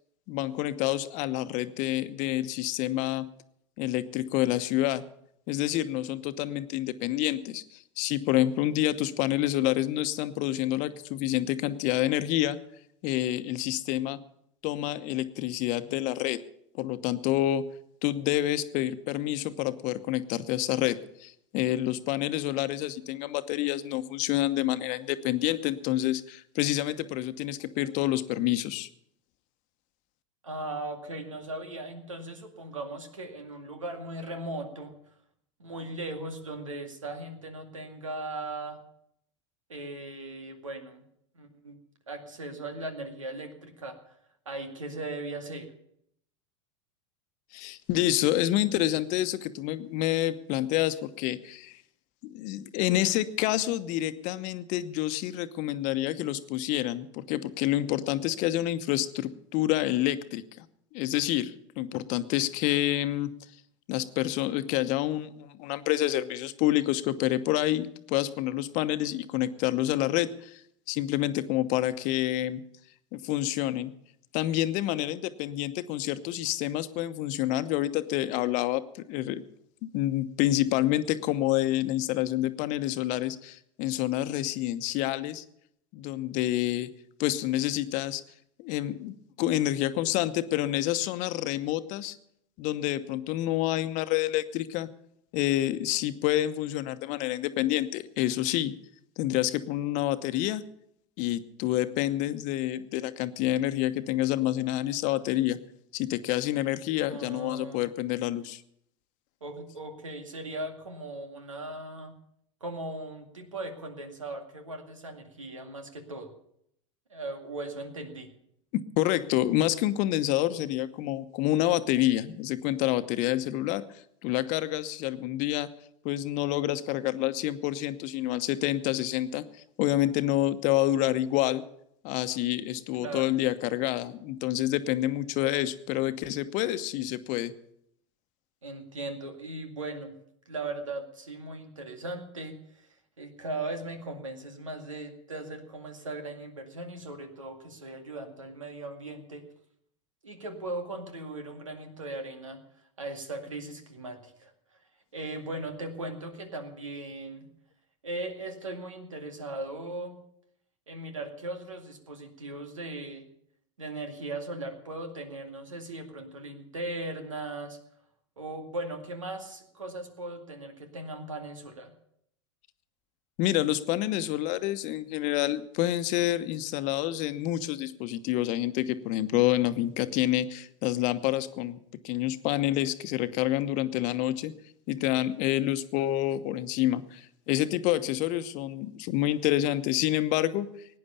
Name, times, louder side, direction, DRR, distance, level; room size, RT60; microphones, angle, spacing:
voice 1, 0.3-3.3 3.8-5.0 5.5-12.6 13.0-14.2 14.6-16.4 16.8-17.7 18.0-28.9 47.5-51.8 52.2-60.6 60.9-63.3 63.9-70.6 70.9-72.6 73.1-73.9 74.3-78.8 79.1-79.4 79.8-85.4 85.9-86.9 87.2-88.2 88.6-92.2 92.6-94.9 95.3-98.7 99.2-100.6 101.2-105.6 105.9-108.6 119.0-123.8 124.2-125.7 126.0-129.4 129.8-131.6 132.0-137.5 173.4-181.8 182.0-184.5 184.9-190.7, left 14 dB, 50° left, 11 dB, 1.0 m, -28 dB
voice 2, 30.4-34.9 35.6-38.8 39.7-41.0 41.3-41.8 42.1-44.1 44.5-45.7 107.1-107.9 109.4-112.1 112.6-116.3 117.1-118.3 133.0-133.3 138.6-140.2 140.5-142.9 143.2-149.4 150.2-152.6 153.0-154.5 155.1-157.5 158.0-160.2 160.9-163.3 163.8-167.8 168.4-171.9, right 2 dB, 90° right, 6 dB, 2.2 m, -38 dB
17.5 x 9.8 x 6.9 m, 0.72 s
hypercardioid pair, 90°, 16 cm